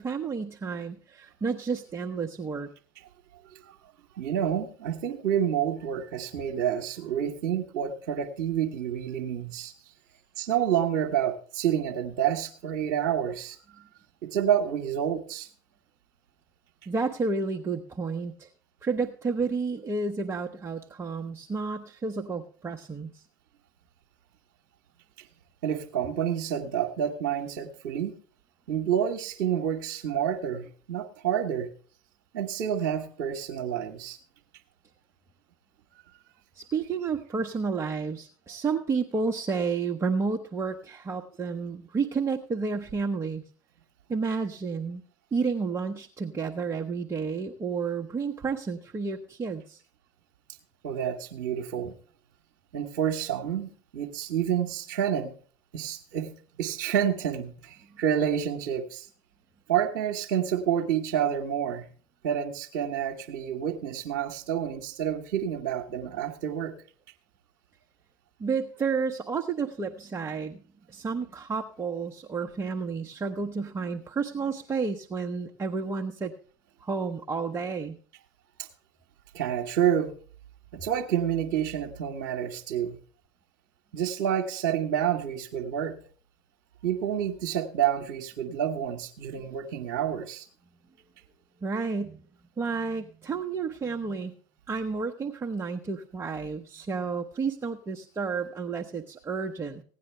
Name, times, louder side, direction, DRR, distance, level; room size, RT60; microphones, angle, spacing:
voice 1, 0.0-2.7 16.9-18.5 18.8-23.2 36.5-43.4 44.1-45.0 45.3-49.8 68.4-70.6 70.9-76.3 76.8-78.0 91.6-92.2 92.6-94.3 94.7-99.8, right 4 dB, 25° right, 2 dB, 1.1 m, -31 dB
voice 2, 4.2-9.7 10.4-13.6 14.3-15.5 25.6-28.1 28.7-31.7 32.3-34.2 50.8-51.9 52.7-55.3 55.7-56.3 56.6-59.1 59.7-61.9 62.2-66.7 78.6-78.7 79.3-80.1 80.7-83.0 83.9-86.0 86.8-90.4, right 9 dB, 75° right, -1 dB, 1.2 m, -28 dB
17.0 x 9.5 x 3.3 m, 0.42 s
hypercardioid pair, 70°, 10 cm